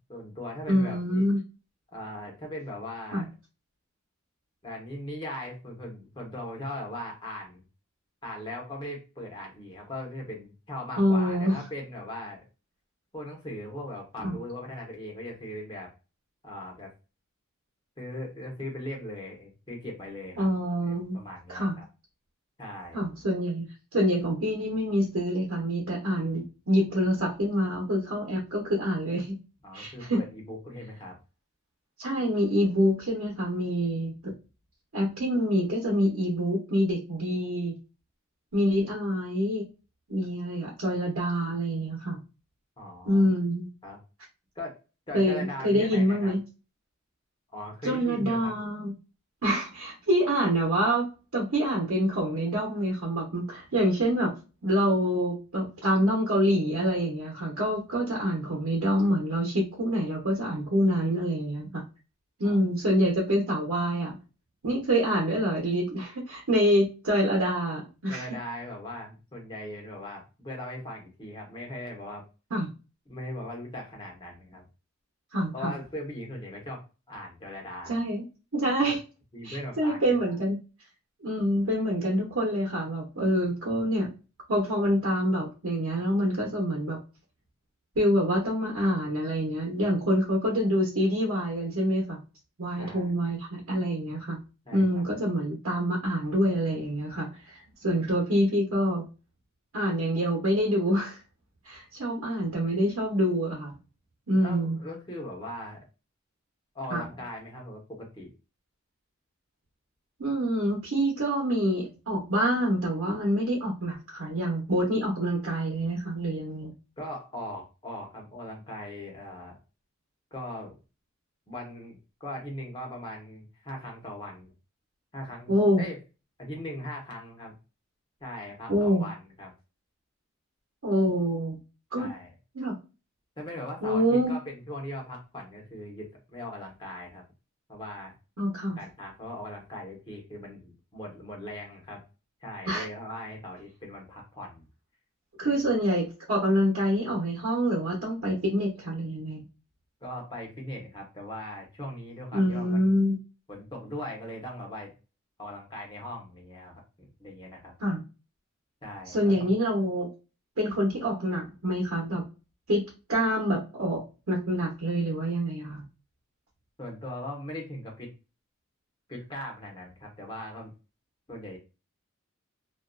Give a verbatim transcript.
ส่วนตัวถ้าอืเป็นแบบนิมอ่าถ้าเป็นแบบว่าค่ะอ่านินิยายส่วนส่วนส่วนตัวผมชอบแบบว่าอ่านอ่านแล้วก็ไม่ได้เปิดอ่านอีกครับก็จะเป็นชอบมาอ๋กกว่าแต่ถ้าอเป็นแบบว่าพวกหนังสือพวกแบบความรู้หรือว่าพัฒนาตัวเองก็จะซื้อแบบอ่าแบบซื้อซื้อเป็นเล่มเลยซื้อเก็บไปเลยคอ๋รับอประมาณนี้ค่ะครับใช่ค่ะส่วนใหญ่ส่วนใหญ่ของพี่นี่ไม่มีซื้อเลยค่ะมีแต่อ่านหยิบโทรศัพท์ขึ้นมาก็คือเข้าแอปก็คืออ่านเลย อ๋อก็คือเปิดอีบุ๊กใช่ไหมครับใช่มีอีบุ๊กใช่ไหมคะมีแอปที่มันมีก็จะมีอีบุ๊กมีเด็กดีมีลิตอะไรมีอะไรอะจอยลดาอะไรอย่างเงี้ยค่ะอ๋ออืมครับก็จอเคยยจรดาเคยได้มีเรื่องไหนยินบ้างไหม ไหมครับอ๋อเคยได้จอยลดา ยินอยู่ครับ พี่อ่านนะว่าแต่พี่อ่านเป็นของในด้อมเนี่ยค่ะแบบอย่างเช่นแบบเราแบบตามด้อมเกาหลีอะไรอย่างเงี้ยค่ะก็ก็จะอ่านของในด้อมเหมือนเราชิปคู่ไหนเราก็จะอ่านคู่นั้นอะไรอย่างเงี้ยค่ะอืมส่วนใหญ่จะเป็นสาววายอ่ะนี่เคยอ่านด้วยเหรอลิศในจอยลดา จรดาแบบว่าส่วนใหญ่แบบว่าเพื่อนเราให้ฟังอีกทีครับไม่ค่อยได้แบบว่าค่ะไม่ได้บอกว่ารู้จักขนาดนั้นนะครับค่ะเพราะว่าเพื่อค่ะนผู้หญิงส่วนใหญ่ก็ชอบอ่านจรดาใช่ใช่ครับมีเพื่อนแบบใช่อ่านเป็นเหมือนกัน อืมเป็นเหมือนกันทุกคนเลยค่ะแบบเออก็เนี่ยพอพอมันตามแบบอย่างเงี้ยแล้วมันก็จะเหมือนแบบฟิลแบบว่าต้องมาอ่านอะไรอย่างเงี้ยอย่างคนเขาก็จะดูซีรีส์วายกันใช่ไหมคะวายใช่ทงวายไทยอะไรอย่างเงี้ยค่ะอืมใช่ครับก็จะเหมือนตามมาอ่านด้วยอะไรอย่างเงี้ยค่ะส่วนตัวพี่พี่ก็อ่านอย่างเดียวไม่ได้ดูชอบอ่านแต่ไม่ได้ชอบดูอะค่ะอืมแล้วก็คือแบบว่าออกกำลังกาค่ะ ยไหมครับแบบว่าปกติอืมพี่ก็มีออกบ้างแต่ว่ามันไม่ได้ออกหนักค่ะอย่างโบ๊ทนี่ออกกำลังกายเลยนะคะหรือยังไงก็ออกออกครับออกกำลังกายเอ่อก็วันก็อาทิตย์หนึ่งก็ประมาณห้าครั้งต่อวันห้าครั้งโอ้เอ้ยอาทิตย์หนึ่งห้าครั้งครับใช่ครั้งโอ้ต่อวันครับ โอ้ก็ใช่แบบถ้าเป็นแบบว่าโอ้เสาร์อาทิตย์ก็เป็นช่วงที่ว่าพักผ่อนก็คือหยุดไม่ออกกำลังกายครับเพราะว่าเอาค่ะการพักเพราะว่าออกกำลังกายทีคือมันหมดหมดแรงครับใช่ก็เลยว่าให้เสาร์อาทิตย์เป็นวันพักผ่อนคือส่วนใหญ่ออกกำลังกายนี่ออกในห้องหรือว่าต้องไปฟิตเนสค่ะหรือยังไงก็ไปฟิตเนสครับแต่ว่าช่วงนี้ด้วยคอืวามที่ว่ามันมฝนตกด้วยก็เลยต้องแบบว่าออกกำลังกายในห้องอย่างเงี้ยครับอย่างเงี้ยนะครับค่ะใช่ส่วนก็ต้อง ใหญ่นี้เราเป็นคนที่ออกหนักไหมคะแบบฟิตกล้ามแบบออกหนักๆเลยหรือว่ายังไงอะคะส่วนตัวก็ไม่ได้ถึงกับฟิตฟิตกล้ามขนาดนั้นครับแต่ว่าก็ส่วนใหญ่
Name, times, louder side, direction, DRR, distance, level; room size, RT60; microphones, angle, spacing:
voice 1, 0.1-1.2 1.9-3.3 4.6-7.6 8.2-12.4 13.1-15.9 16.4-16.9 18.0-20.5 20.8-21.8 22.6-23.0 29.6-31.2 42.8-43.3 43.8-44.0 44.6-44.7 45.1-46.4 47.5-48.5 62.4-62.6 68.1-72.3 73.1-74.7 75.5-78.0 78.8-78.9 79.3-80.2 92.8-93.1 94.6-94.8 104.4-105.8 106.7-108.3 117.0-119.6 120.3-120.7 121.5-124.5 125.1-126.0 126.4-127.5 128.2-129.5 132.0-132.3 133.4-137.2 137.7-138.1 138.8-142.0 142.4-144.7 145.4-145.6 150.0-152.9 153.5-154.9 155.4-157.7 158.8-159.5 166.8-168.1 169.1-170.7 171.3-171.6, left 1 dB, 20° left, 0 dB, 0.8 m, -39 dB
voice 2, 0.7-1.4 3.1-3.2 11.0-11.6 14.2-14.3 20.4-21.2 21.5-21.7 22.9-29.4 29.7-30.2 32.0-34.3 34.9-37.8 38.5-39.7 40.1-42.2 43.0-43.7 45.1-46.4 47.8-48.9 49.4-54.3 54.6-61.8 62.4-64.2 64.6-68.2 72.5-72.7 75.3-75.7 77.9-78.3 78.5-79.0 79.4-80.6 81.2-84.1 84.5-87.0 88.0-92.2 92.6-94.4 94.7-99.1 99.7-101.2 101.6-103.7 104.3-104.8 106.9-107.0 110.2-116.7 125.5-125.8 128.7-129.1 130.8-131.6 131.9-132.2 132.5-132.7 133.8-134.4 138.4-138.8 142.7-142.9 145.4-149.4 152.3-153.2 157.8-158.0 159.1-160.1 160.6-162.2 162.7-164.0 164.3-165.8, equal, 85° right, -2 dB, 0.8 m, -26 dB
2.5 x 2.3 x 2.2 m, 0.31 s
head